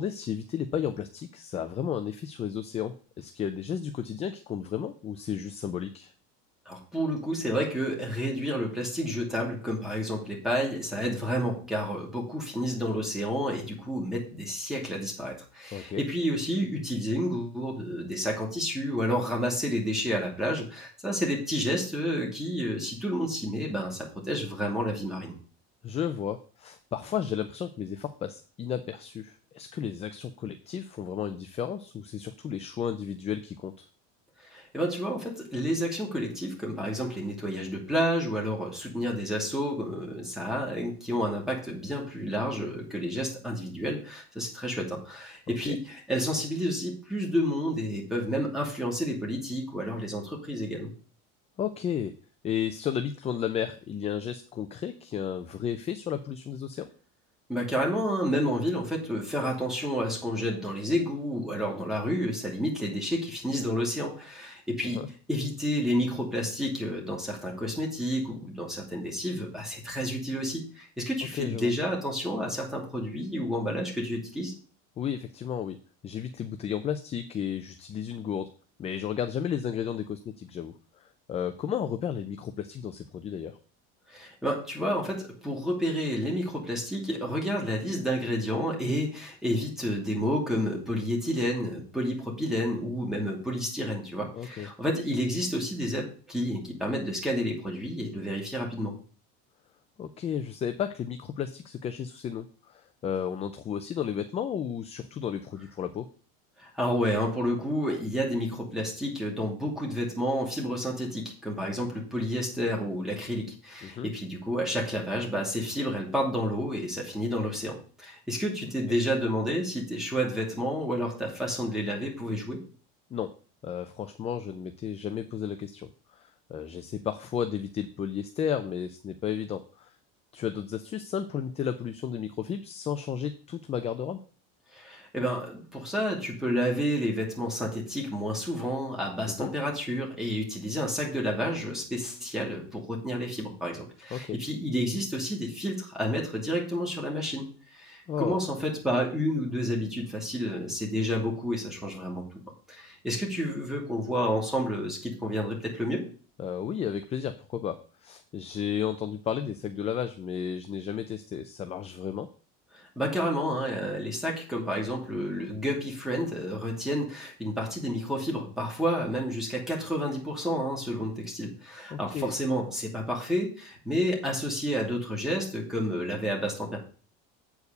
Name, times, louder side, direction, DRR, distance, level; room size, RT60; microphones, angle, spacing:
voice 1, 0.0-6.1 15.7-16.0 25.8-33.9 45.5-45.8 51.6-52.1 52.4-56.9 64.9-65.1 71.3-71.7 75.0-75.8 76.0-78.5 78.8-83.6 94.3-94.7 100.0-106.1 113.8-114.1 123.1-123.3 123.6-130.0 130.3-134.2 139.4-139.5 144.1-144.4 148.1-148.4 156.4-162.3 171.9-172.4, left 8 dB, 20° left, 8 dB, 0.4 m, -33 dB
voice 2, 6.7-25.4 34.4-50.9 57.5-65.0 65.3-74.5 84.1-98.9 106.6-122.6 134.7-147.4 147.7-152.2 152.7-156.1 162.7-176.8, equal, ahead, -1 dB, 2.5 m, -30 dB
8.2 x 4.7 x 6.6 m, 0.40 s
cardioid pair, 155°, 32 cm